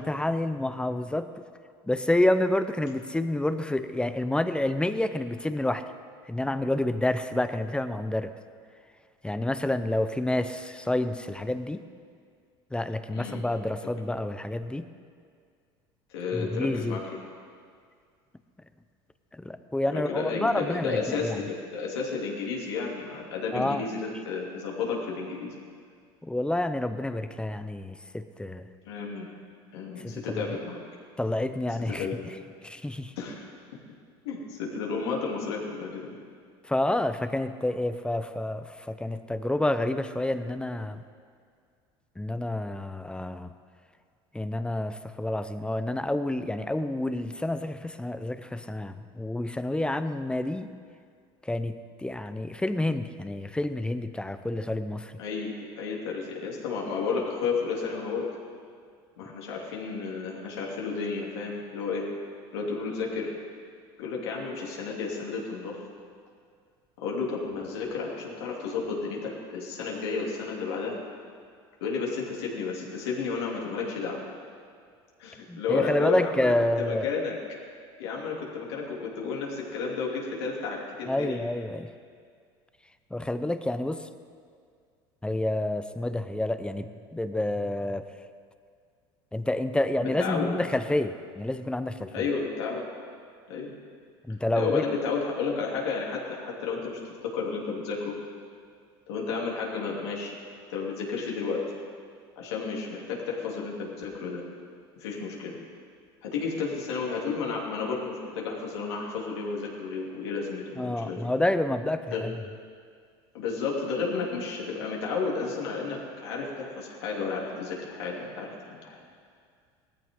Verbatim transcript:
هذه المحافظات، بس هي امي برضو كانت بتسيبني برضو في يعني المواد العلميه كانت بتسيبني لوحدي ان انا اعمل واجب الدرس بقى، كانت بتبقى مع مدرس. يعني مثلا لو في ماس ساينس الحاجات دي لا، لكن مثلا بقى دراسات بقى والحاجات دي ت- تركز انجليزي. معاك فيها. لا ويعني على فكرة والله ده, ربنا ده يبارك لها أساس يعني. ده أساس الإنجليزي، يعني آداب اه الإنجليزي ده ت- تظبطك في الإنجليزي. والله يعني ربنا يبارك لها يعني الست. آمين. آمين. الست الست طلعت تعبت معاك. طلعتني يعني. الست تعبت. الست ده الأمهات المصرية كلها كده. فاه فكانت إيه، ف... ف... فكانت تجربة غريبة شوية ان انا ان انا آه، ان انا استغفر الله العظيم اه ان انا اول يعني اول سنة اذاكر فيها سنة اذاكر فيها ثانوية عامة، وثانوية عامة دي كانت يعني فيلم هندي، يعني فيلم الهندي بتاع كل طالب مصري. أي أي ترزي يا اسطى، ما ما بقول لك أخويا في أولى ثانوي أهوت. ما احناش عارفين احناش عارفين له دنيا، فاهم اللي هو إيه؟ لو تقول له ذاكر يقول لك يا عم مش السنة دي، السنة دي بتنضاف. أقول له طب ما تذاكر علشان تعرف تظبط دنيتك السنة الجاية والسنة اللي بعدها. يقول لي بس أنت سيبني، بس أنت سيبني وأنا ما مالكش دعوة. اللي هو هي خلي اللي هو يا بالك عم انا كنت آه، مكانك. يا عم انا كنت مكانك وكنت بقول نفس الكلام ده، وجيت في تالتة عكيت ايوه الدنيا. ايوه ايوه. هو خلي بالك يعني بص، هي اسمه إيه ده، هي لا يعني ب... ب... انت انت يعني لازم يكون عندك بالتعود. خلفيه، يعني لازم يكون عندك خلفيه. ايوه بالتعود. ايوه. انت ايوه لو وبعدين جيت بالتعود هقول لك على حاجه، يعني حتى حتى لو انت مش هتفتكر اللي انت بتذاكره. طب انت يا عم الحاج ما- ماشي، انت ما بتذاكرش دلوقتي عشان مش محتاج تحفظ اللي انت بتذاكره ده. مفيش مشكله. هتيجي في ثالثه ثانوي هتقول ما انا ما انا برضه مش محتاج احفظ، اللي انا هحفظه ليه واذاكره ليه وايه لازمته ملوش اه ما لازمه. هو ده يبقى مبدأك في ده الحياه. غ- بالظبط، ده غير انك مش هتبقى متعود اساسا على انك عارف تحفظ حاجه ولا عارف تذاكر حاجه ولا عارف تعمل حاجه.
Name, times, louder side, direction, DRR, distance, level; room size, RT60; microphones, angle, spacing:
voice 1, 0.0-1.4 1.9-5.9 6.3-8.3 9.2-11.8 12.7-14.9 16.3-17.0 19.3-21.5 23.5-23.9 26.2-28.7 30.0-30.6 31.2-32.4 32.6-33.1 36.6-41.0 42.2-43.5 44.3-50.7 51.4-55.2 75.5-77.1 81.1-81.9 83.1-84.1 85.2-88.1 89.3-92.3 94.3-94.9 110.8-112.4, left 1 dB, 5° left, 11 dB, 0.7 m, -29 dB
voice 2, 13.1-13.4 16.1-17.0 19.9-25.5 28.8-29.3 29.7-30.8 31.9-32.2 33.2-33.4 34.2-36.2 55.2-58.3 59.2-62.1 62.5-63.4 64.0-65.8 67.0-71.0 71.8-74.2 75.2-77.4 78.0-81.4 90.0-90.5 92.1-92.9 93.5-93.7 94.5-98.2 99.1-100.4 100.7-101.6 102.4-104.4 105.0-105.6 106.2-111.3 112.1-112.2 113.3-119.0, left 5 dB, 85° left, -3 dB, 3.0 m, -32 dB
18.0 x 14.0 x 3.8 m, 2.1 s
hypercardioid pair, 85°, 14 cm